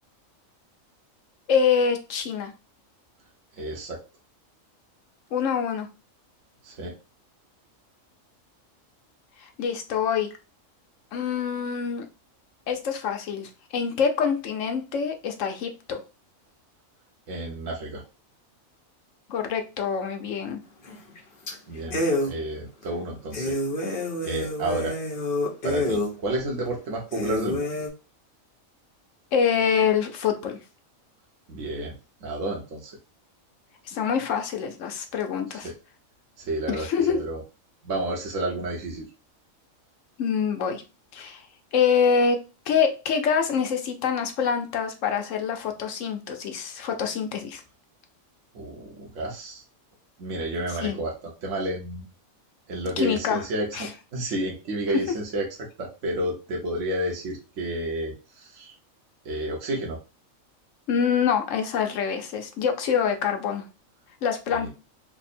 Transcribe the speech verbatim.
Eh, China. Exacto. Uno a uno. Sí. Listo, voy. Mm, esto es fácil. ¿En qué continente está Egipto? En África. Correcto, muy bien. Bien. Eh, todo uno entonces. Eh, ahora, para ti, ¿cuál es el deporte más popular del mundo? El fútbol. Bien. A dos entonces. Están muy fáciles las preguntas. Sí, sí, la verdad es que sí, pero vamos a ver si sale alguna difícil. Mm, voy. Eh, ¿qué, qué gas necesitan las plantas para hacer la fotosíntesis? Fotosíntesis. Uh, gas. Mira, yo me manejo Sí. bastante mal en, en lo que es Química. ciencia exacta. Sí, en química y en ciencia exacta, pero te podría decir que eh, oxígeno. No, es al revés, es dióxido de carbono. Las plantas.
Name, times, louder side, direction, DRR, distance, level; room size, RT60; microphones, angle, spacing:
voice 1, 1.5-2.5 5.3-5.9 9.4-10.3 11.1-12.1 12.7-16.0 19.3-20.6 29.3-30.6 33.9-35.7 36.7-37.3 40.2-40.8 41.1-41.5 41.7-42.4 42.7-47.6 50.8-51.0 53.0-53.4 53.7-53.9 60.9-63.6 64.2-64.7, left 6 dB, 70° left, 5 dB, 1.0 m, -25 dB
voice 2, 3.5-4.0 6.6-6.9 17.3-18.0 21.7-23.6 24.2-25.0 25.6-27.8 31.5-33.0 35.5-35.7 36.4-37.4 37.8-39.1 48.5-49.6 50.2-52.1 52.7-58.7 59.2-60.0 64.5-64.7, right 1 dB, 70° right, -1 dB, 1.2 m, -31 dB
sound 1, 20.8-21.2 21.5-21.6 21.9-22.3 22.8-22.9 23.3-26.1 26.6-26.7 27.1-27.9, left 1 dB, 45° left, 0.9 m, -27 dB
3.5 x 2.0 x 4.1 m, 0.31 s
omnidirectional pair, 1.4 m